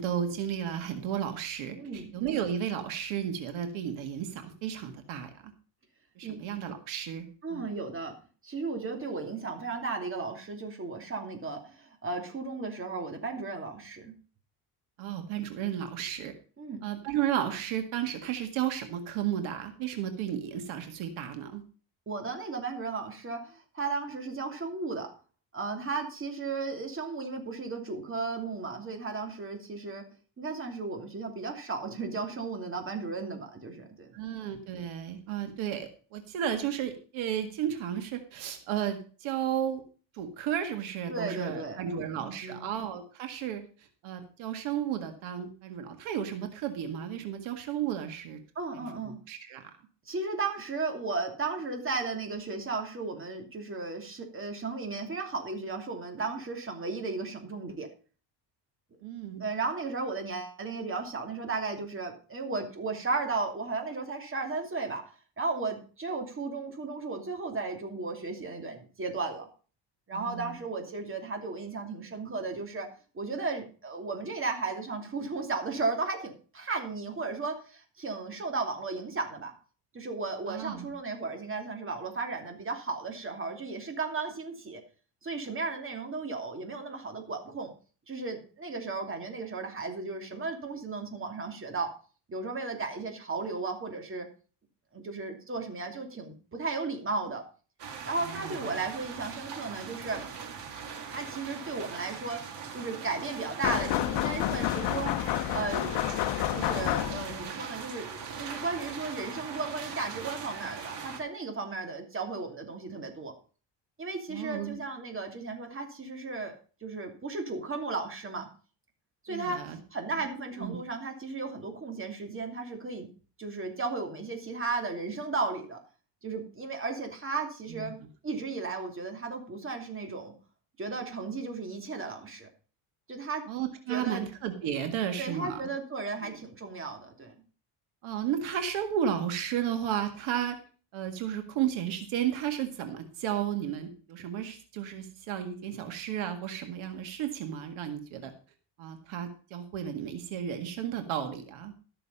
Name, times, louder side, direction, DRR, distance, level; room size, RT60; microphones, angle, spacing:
voice 1, 0.0-5.3 6.2-7.7 15.0-16.3 16.8-21.6 34.1-39.8 40.1-43.6 44.0-48.4 48.8-49.6 59.0-59.4 70.1-70.6 80.5-80.9 98.2-98.8 114.3-114.8 119.3-119.8 120.1-120.2 120.6-120.8 127.7-127.9 133.5-135.6 136.2-136.3 138.0-140.6 140.9-148.3 148.8-151.7, right 10 dB, 85° right, 6 dB, 1.9 m, -33 dB
voice 2, 1.7-2.1 6.2-6.3 7.4-8.1 8.4-14.1 16.6-16.8 22.1-25.1 25.5-30.0 30.4-34.1 41.1-42.7 48.5-49.2 50.1-57.9 59.4-65.0 65.4-69.5 70.1-72.9 73.1-79.5 79.9-84.8 85.2-87.7 88.1-91.9 92.3-94.3 94.9-97.4 98.0-100.2 101.1-102.4 102.7-105.1 105.5-105.9 106.5-113.3 114.0-116.5 116.8-118.5 119.2-123.1 123.4-125.8 126.2-128.0 128.2-130.3 130.8-132.5 133.1-133.4 133.9-134.3 135.2-137.3, right 3 dB, 25° right, 3 dB, 2.8 m, -35 dB
sound 1, 97.8-111.2, right 6 dB, 60° right, 2.7 m, -41 dB
sound 2, 103.6-107.5, left 14 dB, 60° left, 0.8 m, -29 dB
13.0 x 6.9 x 5.4 m, 0.38 s
cardioid pair, 120°, 46 cm